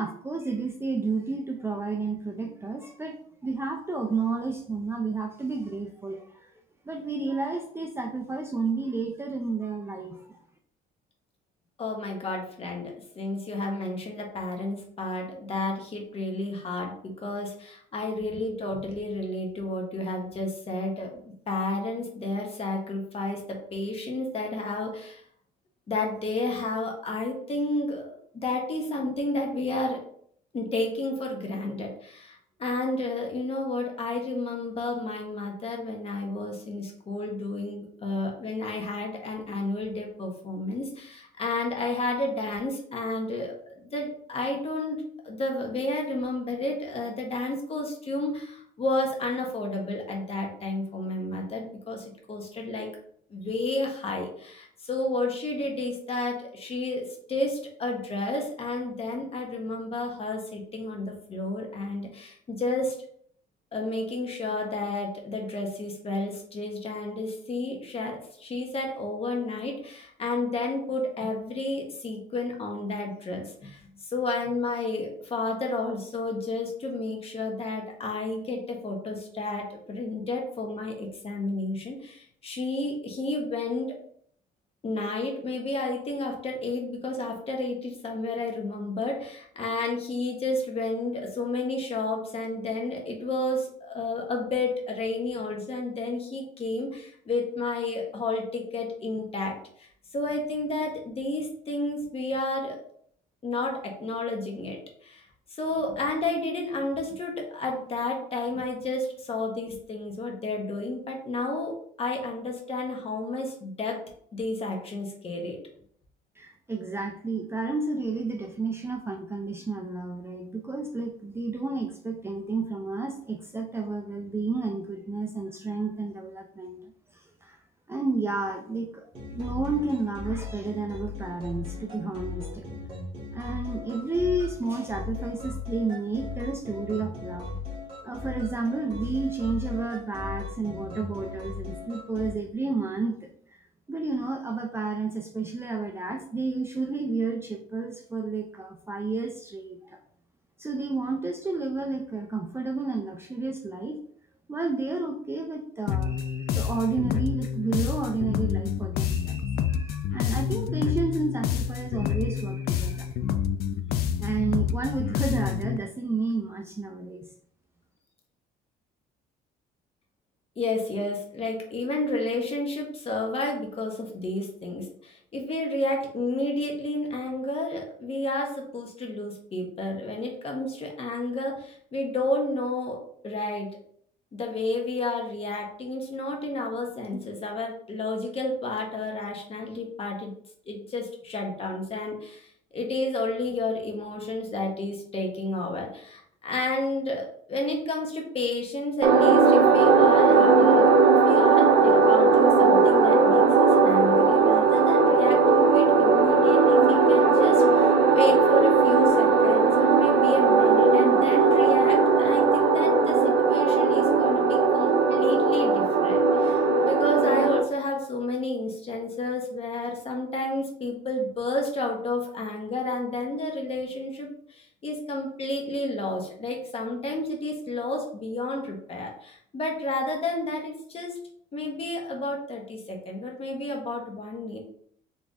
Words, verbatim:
Of course, it is their duty to provide and protect us, but we have to acknowledge them. Now we have to be grateful. But we realize they sacrifice only later in their life. Oh my god, friend, since you have mentioned the parents part, that hit really hard because I really totally relate to what you have just said. Parents, their sacrifice, the patience that have that they have, I think that is something that we are taking for granted. And uh, you know what? I remember my mother when I was in school doing, uh, when I had an annual day performance and I had a dance, and uh, the I don't, the way I remember it, uh, the dance costume was unaffordable at that time for my mother because it costed like way high. So what she did is that she stitched a dress, and then I remember her sitting on the floor and just uh, making sure that the dress is well stitched, and she, she she said overnight and then put every sequin on that dress. So and my father also, just to make sure that I get a photostat printed for my examination, she he went night, maybe I think after eight, because after eight is somewhere I remembered, and he just went so many shops, and then it was uh, a bit rainy also, and then he came with my hall ticket intact. So I think that these things we are not acknowledging it. So and I didn't understood at that time, I just saw these things what they're doing, but now I understand how much depth these actions carried. Exactly. Parents are really the definition of unconditional love, right? Because like they don't expect anything from us except our well-being and goodness and strength and development. And yeah, like no one can love us better than our parents, to be honest. And every small sacrifices they make tell a story of love. Uh, for example, we change our bags and water bottles and slippers every month. But you know, our parents, especially our dads, they usually wear chippers for like uh, five years straight. So they want us to live a like a comfortable and luxurious life, while they are okay with uh, the ordinary, like below ordinary life for themselves. And I think patience and sacrifice always work together. And one without the other doesn't mean much nowadays. Yes, yes. Like even relationships survive because of these things. If we react immediately in anger, we are supposed to lose people. When it comes to anger, we don't know, right? The way we are reacting, it's not in our senses. Our logical part, our rationality part, it's it just shut down, and it is only your emotions that is taking over. And when it comes to patience, at least if we are having, if we are encountering something that makes us angry, rather than reacting to it immediately, if you can just wait for a few seconds or maybe a minute and then react, I think that the situation is going to be completely different. Because I also have so many instances where sometimes people burst out of anger and then the relationship is completely lost. Like sometimes it is lost beyond repair. But rather than that, it's just maybe about thirty seconds or maybe about one minute.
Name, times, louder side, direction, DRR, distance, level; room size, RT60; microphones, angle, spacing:
voice 1, 0.0-6.5 6.9-10.4 116.4-126.9 127.4-127.6 127.9-132.6 133.3-137.5 138.0-143.6 143.9-150.0 150.6-154.0 154.5-163.3 164.2-167.3, right 3 dB, 15° right, 2 dB, 0.5 m, -31 dB
voice 2, 11.8-25.2 25.9-28.2 28.4-30.0 30.5-45.0 45.2-52.9 53.3-63.0 63.7-84.0 84.8-99.9 100.1-102.8 103.4-105.2 105.6-114.0 114.3-115.6 170.6-183.0 183.2-183.7 184.3-190.3 190.7-200.9 201.2-231.1 231.5-234.7, left 2 dB, 35° left, 1 dB, 1.3 m, -31 dB
sound 1, 129.1-142.3, left 3 dB, 30° right, 1.7 m, -37 dB
sound 2, 155.9-165.8, left 8 dB, 65° left, 0.4 m, -28 dB
sound 3, 199.0-217.6, right 4 dB, 80° right, 0.6 m, -19 dB
4.1 x 3.4 x 3.6 m, 0.62 s
cardioid pair, 110°, 17 cm